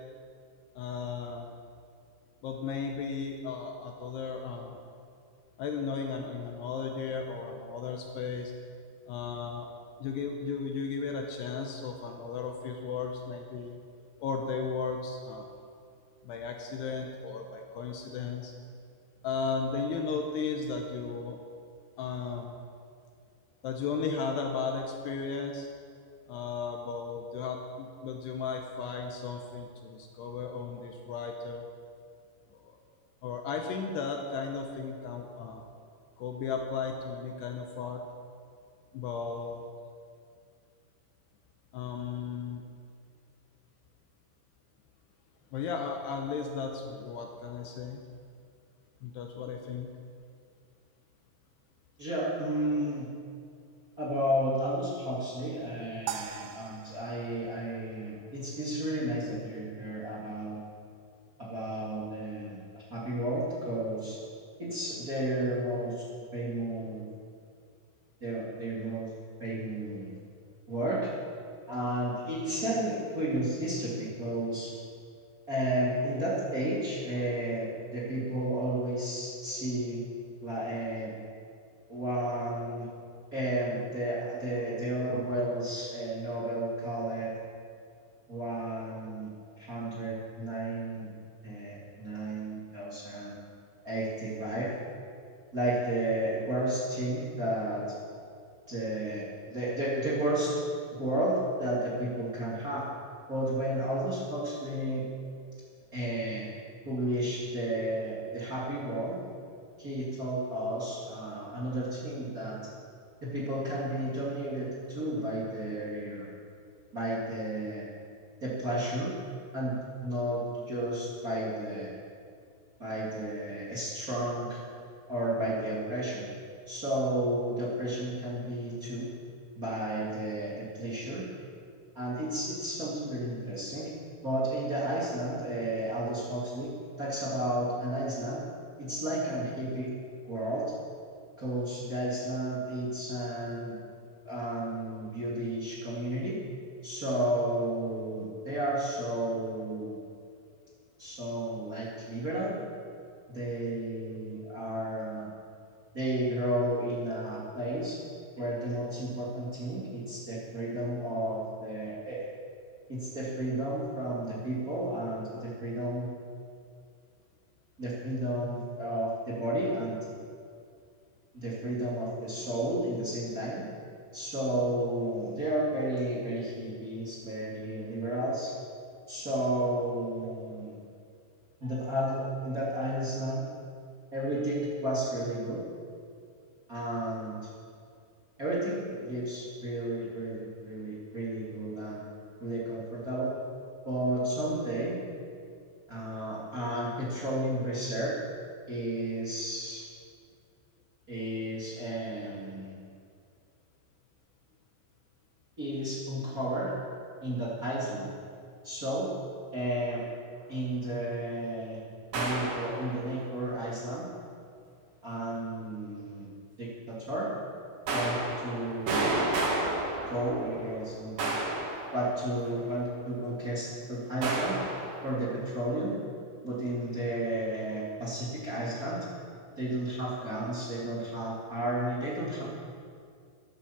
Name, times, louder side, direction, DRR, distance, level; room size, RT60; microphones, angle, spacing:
voice 1, 0.8-1.5 2.4-4.8 5.6-8.5 9.1-9.7 10.0-13.8 14.2-15.5 16.2-18.5 19.2-21.4 22.0-22.5 23.6-25.7 26.3-31.6 32.5-32.8 33.2-35.6 36.2-38.0 38.9-39.7 41.7-42.6 45.5-48.0 49.0-49.9, left 5 dB, 75° left, 3 dB, 2.7 m, -35 dB
voice 2, 52.0-53.1 54.0-60.6 61.4-64.2 64.6-66.0 66.3-67.0 68.2-69.1 69.4-70.1 70.7-71.1 71.7-74.7 75.5-80.0 80.4-81.1 81.9-82.9 83.3-87.3 88.3-89.3 89.6-91.1 91.4-93.3 93.8-94.7 95.5-97.8 98.7-100.5 100.9-102.9 103.3-105.1 105.9-106.5 106.8-109.2 109.8-112.6 113.2-116.3 116.9-117.9 118.4-119.1 119.5-121.9 122.8-124.6 125.1-126.3 126.7-129.1 129.5-131.3 131.9-133.9 134.2-138.4 138.8-139.9 140.2-140.7 141.4-143.8 144.2-146.4 146.8-150.0 151.0-152.6 153.3-155.3 155.9-158.0 158.4-162.3 162.9-166.1 167.8-170.0 171.3-173.6 174.1-178.5 179.1-180.8 181.6-183.4 184.1-185.6 186.7-187.5 188.4-192.0 192.4-193.3 193.8-195.0 195.9-198.2 198.7-199.9 201.1-202.7 205.6-206.7 207.2-208.1 208.6-209.1 209.5-210.0 210.5-211.8 212.1-214.1 215.0-216.3 216.6-217.3 217.9-219.2 220.1-221.2 221.9-224.6 225.0-226.0 226.4-229.1 229.6-232.5, right 1 dB, 25° right, -7 dB, 2.2 m, -32 dB
sound 1, 56.1-58.5, right 8 dB, 80° right, 2.5 m, -41 dB
sound 2, 212.1-213.2 217.9-220.7 221.2-222.5 224.2-225.1, right 2 dB, 55° right, 3.7 m, -31 dB
12.0 x 10.0 x 7.4 m, 2.3 s
omnidirectional pair, 5.2 m